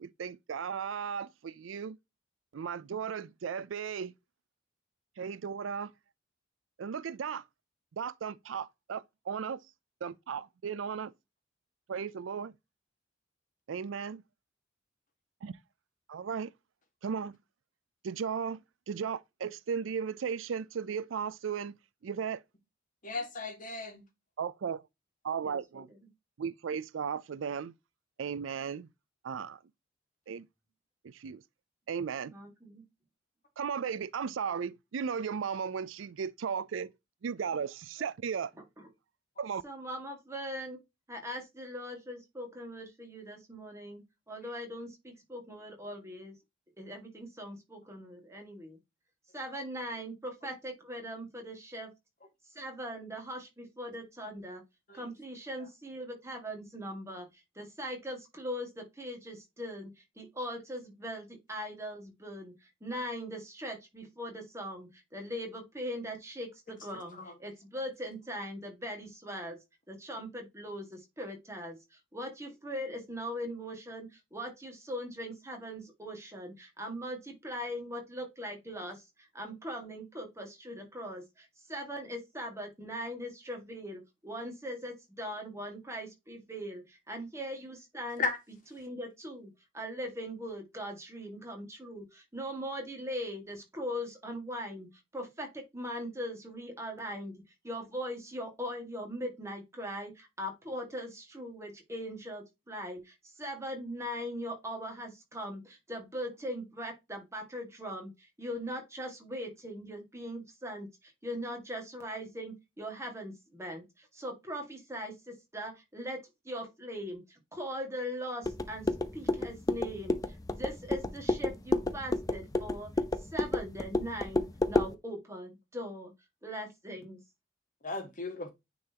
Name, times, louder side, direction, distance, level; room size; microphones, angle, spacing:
voice 1, 0.0-2.0 2.5-4.1 5.2-5.9 6.8-7.5 7.9-9.6 10.0-11.1 11.9-12.5 13.7-14.2 15.4-15.5 16.1-16.5 17.0-17.4 18.0-18.6 18.9-21.8 22.0-22.4 24.4-24.8 25.2-25.9 26.4-27.7 28.2-28.9 29.2-29.6 30.3-30.5 31.0-31.4 31.9-32.3 33.6-36.9 37.2-38.5 39.4-39.6, right 6 dB, 85° right, 0.4 m, -35 dB
voice 2, 23.0-24.0 54.9-55.1 66.7-67.3 88.2-88.4 127.8-128.5, left 4 dB, 45° left, 1.6 m, -36 dB
voice 3, 25.4-25.8 32.3-32.9 39.6-40.8 41.1-46.3 46.8-48.8 49.3-51.9 52.5-54.6 54.9-69.6 69.9-88.2 88.7-97.4 97.6-118.9 119.1-122.9 123.2-126.1 126.4-127.2, equal, 15° right, 1.8 m, -40 dB
sound 1, 118.4-124.9, left 2 dB, 20° left, 0.5 m, -31 dB
9.5 x 3.9 x 2.8 m
head